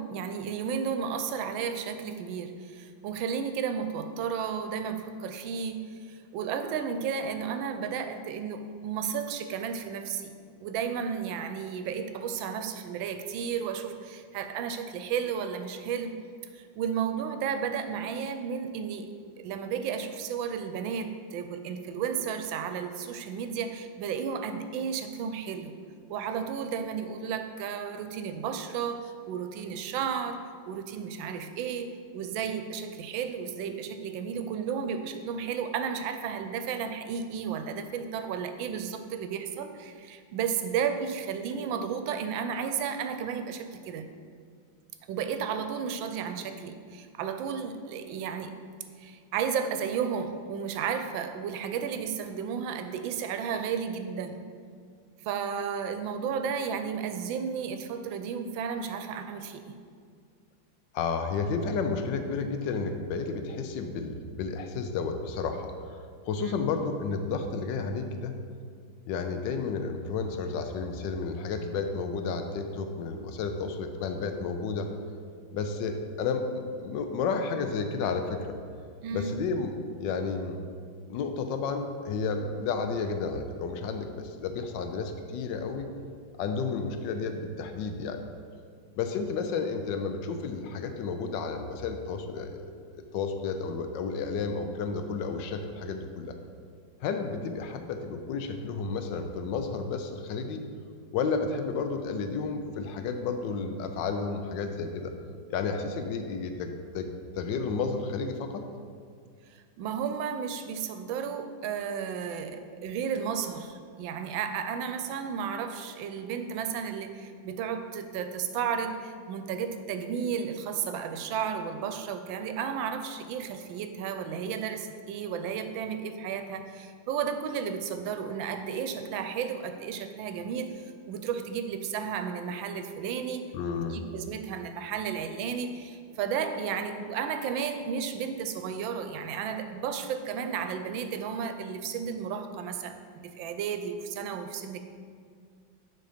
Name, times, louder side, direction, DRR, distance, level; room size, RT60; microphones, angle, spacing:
voice 1, 0.0-10.3 10.6-16.2 16.5-19.1 19.4-25.7 26.1-30.4 30.6-44.1 45.1-48.5 49.0-54.4 55.2-59.8 66.4-66.6 79.0-79.4 109.8-133.4 133.7-144.8, right 7 dB, 90° right, 8 dB, 1.3 m, -33 dB
voice 2, 60.9-68.4 69.1-74.9 75.5-78.5 79.1-80.6 81.1-85.9 86.4-88.2 89.0-96.3 97.0-100.6 101.1-105.1 105.5-107.1 107.4-108.6 133.5-134.0, left 4 dB, 75° left, 6 dB, 1.2 m, -32 dB
7.6 x 3.9 x 5.0 m, 2.2 s
omnidirectional pair, 2.1 m